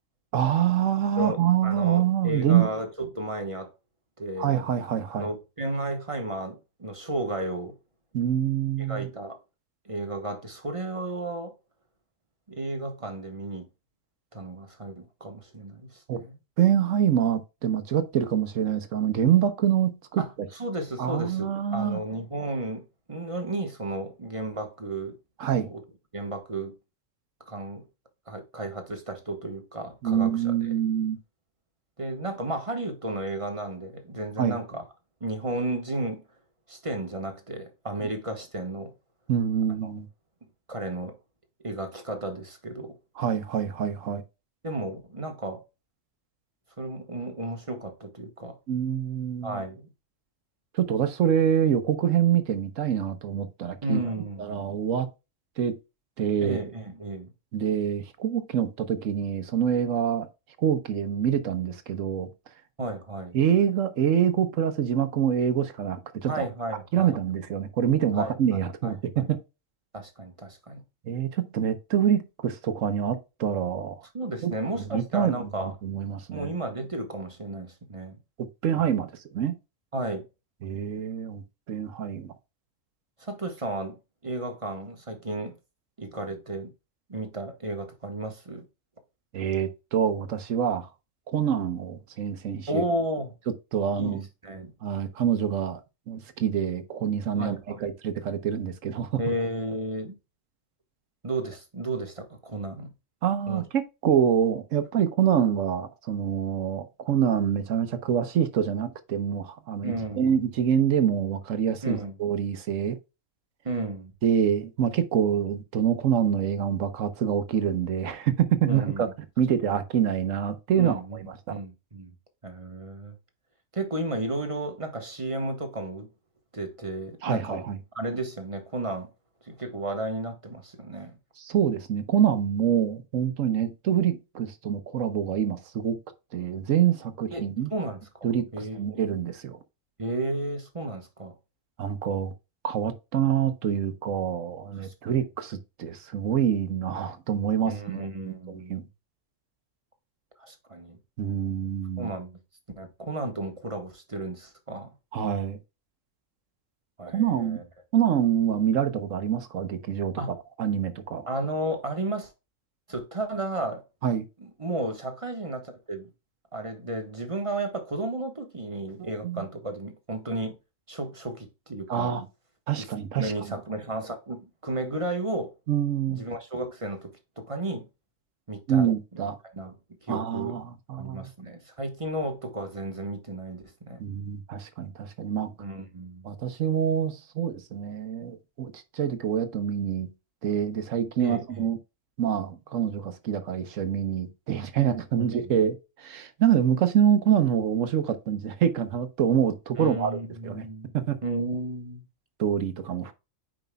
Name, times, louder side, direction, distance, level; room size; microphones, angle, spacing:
voice 1, 0.3-2.7 4.4-5.3 8.1-9.1 16.1-16.2 16.6-20.5 21.0-22.0 25.4-25.7 30.0-31.2 34.4-34.6 39.3-40.1 43.2-44.2 48.7-49.6 50.7-54.0 54.4-55.1 55.6-55.8 56.2-56.6 57.5-60.3 60.6-62.3 63.3-66.4 66.9-69.4 71.1-74.0 74.4-74.5 74.9-76.5 78.6-79.5 80.6-81.4 81.7-82.3 89.3-90.9 91.3-92.8 93.7-94.2 94.8-95.8 96.1-99.2 103.2-113.0 114.2-119.1 119.4-121.6 127.2-127.8 131.4-136.0 136.3-137.7 138.2-139.6 141.8-142.3 142.6-148.8 151.2-152.1 155.1-155.6 157.1-157.6 157.9-160.2 160.6-161.2 164.0-164.2 169.0-169.4 171.9-172.3 172.7-173.3 175.7-176.3 178.7-179.4 180.1-181.3 184.0-185.5 186.2-190.1 190.4-191.8 192.2-200.2 200.4-200.7 200.9-201.2 202.4-203.1, right 9 dB, 75° right, 1.2 m, -26 dB
voice 2, 1.2-3.7 4.2-4.6 5.2-7.7 8.8-9.4 9.8-11.5 12.5-13.7 14.3-16.4 20.2-20.3 20.5-25.2 25.5-25.8 26.1-26.7 27.5-27.8 28.3-30.6 32.0-34.8 35.2-36.2 36.7-38.9 39.8-39.9 40.7-41.2 41.6-42.9 44.6-45.6 46.8-48.6 49.4-49.9 53.8-54.6 56.4-57.3 62.8-63.4 66.2-67.2 68.1-68.4 68.8-69.3 69.9-70.8 74.1-75.7 76.3-78.2 78.7-78.9 79.9-80.2 83.2-85.5 86.0-86.7 87.1-88.7 92.7-93.3 94.0-94.7 97.3-97.8 99.2-100.1 101.2-102.9 103.5-103.6 109.8-110.3 111.8-112.2 113.6-114.1 118.6-119.0 120.8-122.1 122.4-123.1 123.7-126.1 126.5-127.6 127.9-129.1 129.4-131.2 137.3-137.4 137.7-138.8 140.0-141.3 144.8-144.9 147.7-148.7 150.4-151.0 152.0-152.4 152.8-154.9 157.0-157.6 160.2-160.4 161.3-162.3 162.9-163.8 164.4-166.1 166.5-170.5 170.9-172.1 172.8-172.9 173.2-175.5 176.1-177.9 178.5-178.9 179.5-179.8 180.0-180.6 181.0-184.0 185.6-186.3 191.2-191.7 195.1-195.6 199.7-200.9 201.2-202.1, right 2 dB, 25° right, 1.1 m, -33 dB
9.1 x 5.1 x 2.2 m
omnidirectional pair, 1.4 m